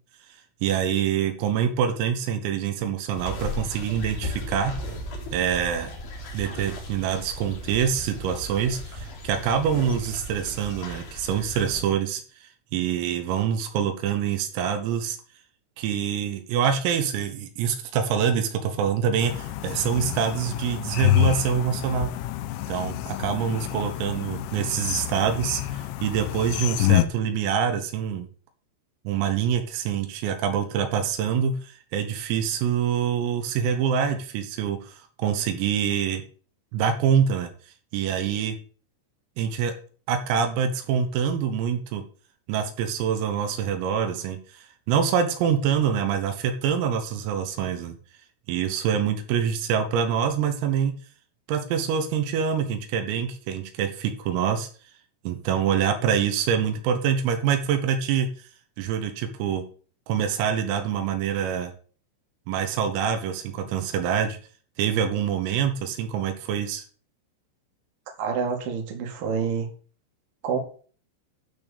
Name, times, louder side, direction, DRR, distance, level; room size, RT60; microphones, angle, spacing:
voice 1, 0.6-4.8 5.3-5.9 6.3-12.2 12.7-15.2 15.8-22.1 22.7-28.3 29.1-36.2 36.7-37.5 37.9-38.6 39.4-39.7 40.1-42.0 42.5-48.0 48.5-51.0 51.5-54.7 55.3-58.3 58.8-59.6 60.1-61.7 62.5-64.4 64.8-66.8, right 8 dB, 85° right, 6 dB, 3.9 m, -25 dB
sound 1, 3.1-11.8, equal, 45° left, 3.2 m, -36 dB
sound 2, 19.2-27.0, left 16 dB, 90° left, 2.6 m, -27 dB
voice 2, 68.2-69.7 70.4-70.6, right 6 dB, 50° right, 2 dB, 3.1 m, -27 dB
12.5 x 4.2 x 7.1 m, 0.41 s
omnidirectional pair, 6.0 m